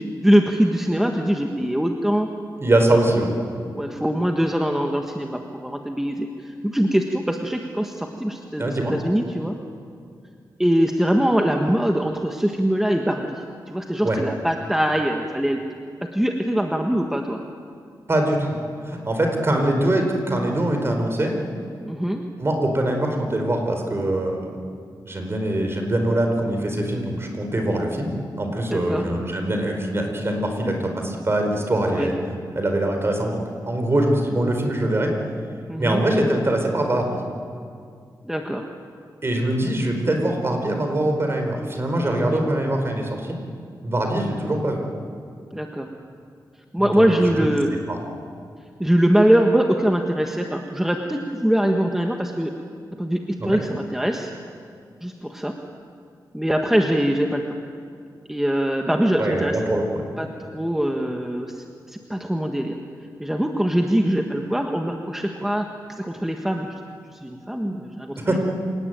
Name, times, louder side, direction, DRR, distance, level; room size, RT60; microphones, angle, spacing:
voice 1, 0.0-2.3 3.7-9.6 10.6-15.6 16.1-17.4 21.8-22.2 28.7-29.1 31.9-32.1 35.7-36.0 38.2-38.7 42.1-42.5 45.5-45.9 46.7-47.7 48.8-52.5 53.0-54.3 55.0-55.6 56.3-57.4 58.3-59.6 60.2-62.8 63.2-65.7 66.0-66.7 67.2-68.2, equal, 5° right, 2 dB, 1.5 m, -22 dB
voice 2, 2.6-3.3 8.6-8.9 14.0-14.2 18.1-18.6 18.8-21.3 22.4-24.4 25.0-32.2 32.5-35.1 35.8-37.2 39.2-43.4 43.8-44.8 46.8-47.5 47.9-48.0 53.4-53.6 59.2-60.1 68.2-68.4, right 1 dB, 35° right, 3 dB, 4.8 m, -23 dB
27.5 x 18.0 x 9.2 m, 2.3 s
wide cardioid pair, 105°, 8 cm